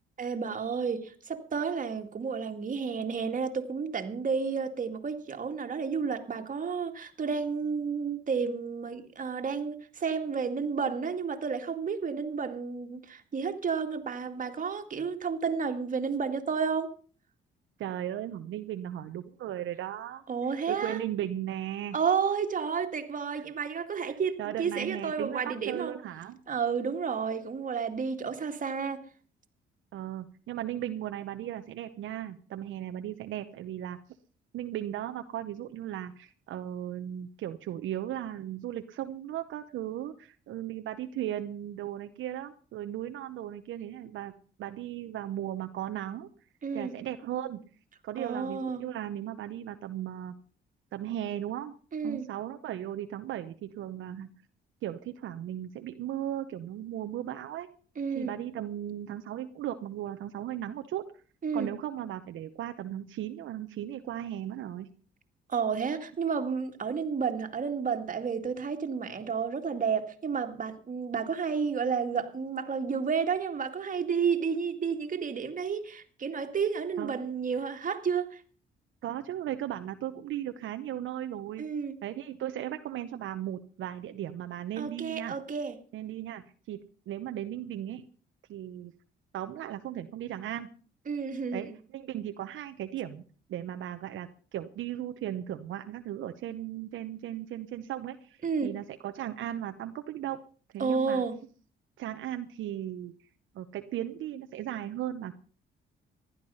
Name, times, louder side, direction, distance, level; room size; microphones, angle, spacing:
voice 1, 0.2-16.9 20.3-21.0 21.9-25.9 26.5-29.0 46.6-46.9 48.2-48.8 51.9-52.3 58.0-58.3 61.4-61.7 65.5-78.4 81.6-82.0 84.8-85.8 91.1-91.8 98.4-98.7 100.8-101.4, right 6 dB, 40° right, 2.1 m, -31 dB
voice 2, 17.8-20.2 20.7-22.0 23.3-23.5 24.0-26.4 29.9-34.0 34.5-44.3 44.6-46.3 46.7-47.6 48.0-50.4 50.9-51.7 52.0-54.3 54.8-57.7 58.1-61.0 61.5-64.9 77.0-77.1 79.0-81.7 82.0-85.4 85.9-86.8 87.1-88.1 88.5-88.9 89.3-90.7 91.5-93.2 93.5-100.4 100.7-101.2 102.0-103.1 103.5-105.3, right 11 dB, 75° right, 0.9 m, -36 dB
15.5 x 11.5 x 5.6 m
cardioid pair, 90°, 20 cm